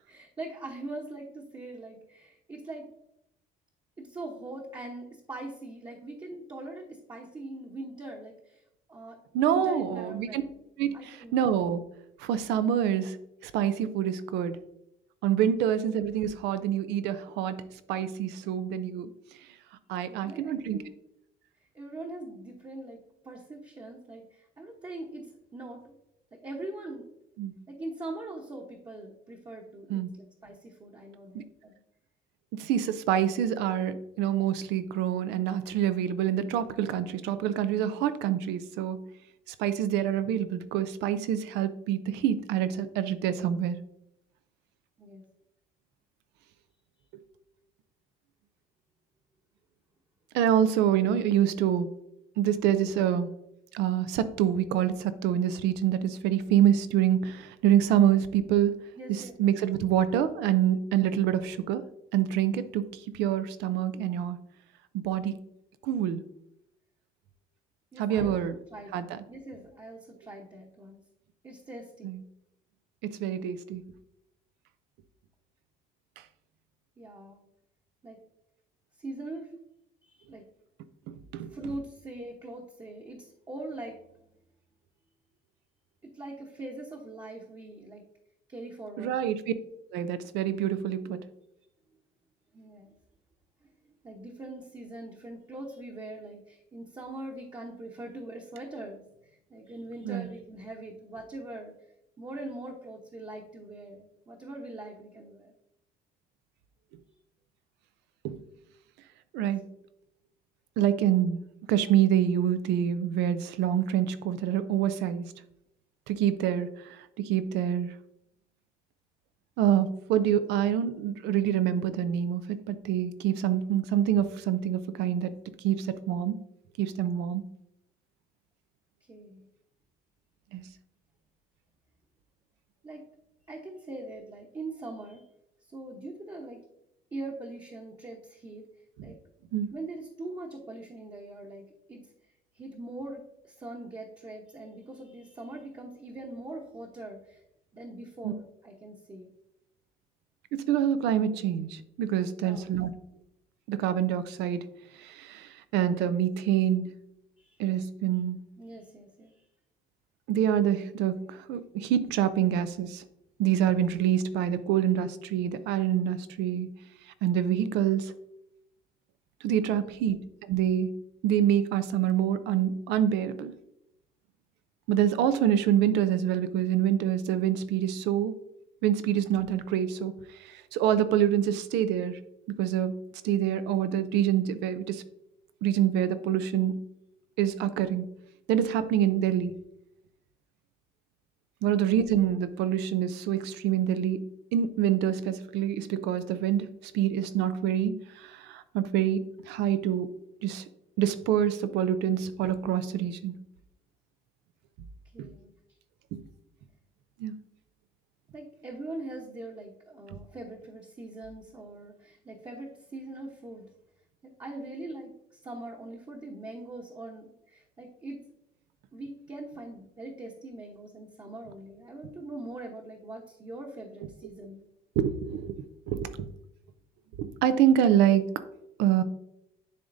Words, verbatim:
Like I must like to say, like it's like it's so hot and spicy. Like we can tolerate spicy in winter, like uh, winter No, we can environment. I tolerate. think No, for summers, spicy food is good. On winter, since everything is hot, then you eat a hot, spicy soup. Then you, I, I like I cannot drink it. think everyone has different like perceptions. Like I'm not saying it's not like everyone. Like in summer also people prefer to eat like Mm. spicy food. I know that, but See, so spices are, you know, mostly grown and naturally available in the tropical countries. Tropical countries are hot countries, so spices there are available because spices help beat the heat. I read, some- I read there somewhere. yes. And I also, you know, used to this. There's this uh, uh, sattu. We call it sattu in this region that is very famous during during summers. People Yes, yes, just mix it with water and a little bit of sugar and drink it to keep your stomach and your body cool. yes. Have you I also ever tried had that. that? Yes, yes. I also tried that once. It's tasty. Right. It's very tasty. Yeah, like seasonal, like fruits say, clothes say. It's all like it's like a phases of life we like carry forward. Right. we- Like that's very beautifully put. Yes. Like different season, different clothes we wear. Like in summer, we can't prefer to wear sweaters. Like in winter, we Right. can have it. Whatever, more and more clothes we like to wear. Whatever we like, we can wear. Right. Like in Kashmir, they use they wear this long trench coats that are oversized to keep their to keep their uh what do you I don't really remember the name of it, but they keep something something of something of a kind that, that keeps that warm, keeps them warm. Okay. Yes. Like I can say that like in summer, so due to the like air pollution traps heat, like when there is too much of pollution in the air, like it's heat more sun get traps, and because of this summer becomes even more hotter than before, I can say. It's because of climate change, because there's a Yeah, lot the carbon dioxide and the methane. It has been yes, yes, yes. They are the, the heat trapping gases. These have been released by the coal industry, the iron industry, and the vehicles. So they trap heat and they they make our summer more un, unbearable. But there's also an issue in winters as well because in winters the wind speed is so wind speed is not that great. So so all the pollutants just stay there because they stay there over the region where which is region where the pollution is occurring. That is happening in Delhi. One of the reason the pollution is so extreme in Delhi in winter specifically is because the wind speed is not very not very high to just disperse the pollutants all across the region. Okay. Yeah. Like everyone has their like uh, favorite favorite seasons or like favorite seasonal foods. Like I really like summer only for the mangoes on like it's we can find very tasty mangoes in summer only. I want to know more about like what's your favorite season. I think I like uh,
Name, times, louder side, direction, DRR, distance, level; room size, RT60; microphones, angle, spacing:
voice 1, 0.0-2.9 4.0-8.6 8.9-9.2 9.5-10.6 10.9-11.4 20.1-20.9 21.7-26.0 26.3-27.1 27.7-31.8 37.8-37.9 45.0-45.2 59.0-59.5 67.9-68.4 68.7-69.0 69.3-71.0 71.4-72.1 77.0-77.4 78.0-78.2 79.0-79.5 80.0-80.5 81.5-84.3 86.0-88.0 88.5-89.2 92.5-92.9 93.6-93.7 94.0-101.7 102.2-105.5 129.1-129.5 132.8-133.0 133.5-135.2 135.6-136.6 137.1-138.7 139.0-139.2 139.7-142.0 142.5-147.4 147.7-149.3 152.4-152.7 157.4-157.6 158.6-159.4 169.8-170.2 205.1-205.5 208.3-213.7 214.2-218.2 218.9-224.6, right 2 dB, 25° right, -1 dB, 0.9 m, -42 dB
voice 2, 9.3-10.4 10.8-11.8 12.2-13.2 13.4-14.6 15.2-19.1 19.9-20.8 27.4-27.5 29.9-30.1 31.3-31.4 32.5-39.0 39.6-43.8 50.3-51.9 52.4-53.3 53.7-58.7 59.1-61.8 62.1-62.8 63.1-64.4 64.9-65.4 65.8-66.2 68.0-68.5 68.9-69.2 72.0-72.2 73.0-73.8 81.1-81.5 89.0-89.4 89.9-91.2 100.0-100.3 108.2-108.4 109.3-109.6 110.8-111.4 111.7-115.3 116.1-117.9 119.6-125.3 125.6-126.4 126.8-127.4 130.5-130.7 139.0-139.1 139.5-139.7 148.2-148.3 150.5-152.9 153.7-154.6 155.0-156.9 157.6-158.4 160.3-163.0 163.4-166.7 167.2-168.1 169.4-170.2 170.4-171.0 171.2-173.5 174.9-178.3 178.8-180.1 180.5-182.2 182.5-185.0 185.6-186.8 187.4-188.1 188.5-189.6 191.6-196.7 196.9-200.1 200.4-200.6 201.0-203.4 205.2-205.3 206.1-206.2 207.2-207.3 225.0-225.5 225.9-226.1 227.2-228.3 228.8-229.0, right 10 dB, 90° right, 13 dB, 0.5 m, -26 dB
10.0 x 3.7 x 2.6 m, 0.82 s
cardioid pair, 110°, 17 cm